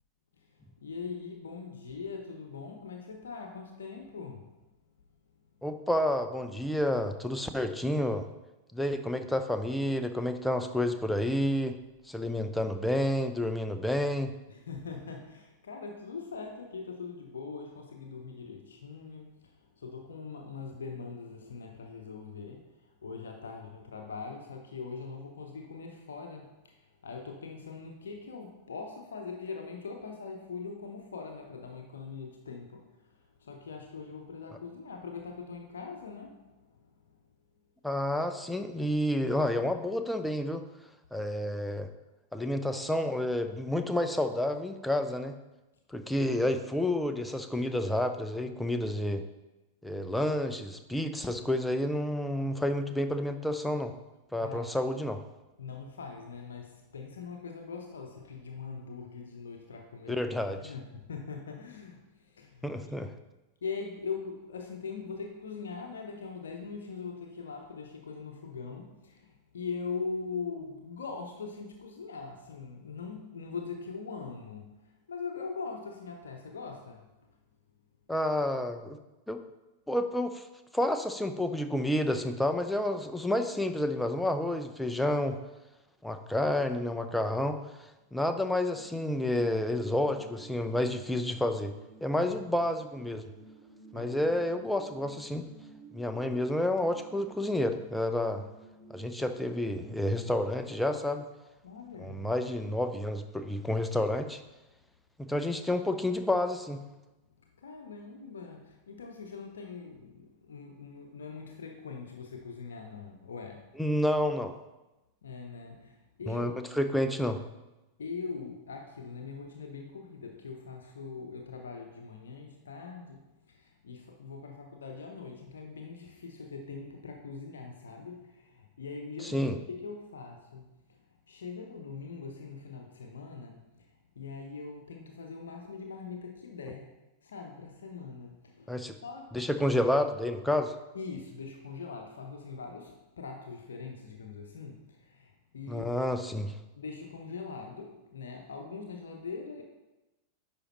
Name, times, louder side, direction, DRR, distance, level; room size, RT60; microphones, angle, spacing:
voice 1, 0.4-4.5 14.5-37.2 46.2-46.5 54.4-54.7 55.6-60.3 60.6-62.7 63.6-77.1 92.1-92.4 93.9-94.1 101.6-102.3 107.4-113.7 115.2-116.5 118.0-131.0 131.3-136.9 137.2-138.8 139.0-139.5 140.9-145.9 146.7-149.6, left 5 dB, 65° left, 3 dB, 0.7 m, -42 dB
voice 2, 5.6-8.3 8.7-11.8 12.1-14.3 37.8-40.6 41.1-41.9 42.3-45.3 45.9-49.2 49.8-53.9 54.3-55.2 60.1-60.7 62.6-63.1 78.1-79.0 79.3-79.4 79.9-80.5 80.7-85.4 86.0-91.7 92.0-93.3 93.9-95.4 95.9-98.4 98.9-101.3 102.0-104.4 105.2-106.8 113.8-114.5 116.3-117.4 129.2-129.6 138.7-139.0 139.3-140.7 145.7-146.5, left 1 dB, 5° left, 7 dB, 0.6 m, -30 dB
sound 1, 88.7-100.6, right 4 dB, 50° right, 1.7 m, -53 dB
9.8 x 5.0 x 3.1 m, 1.0 s
figure-of-eight pair, 90°, 0 cm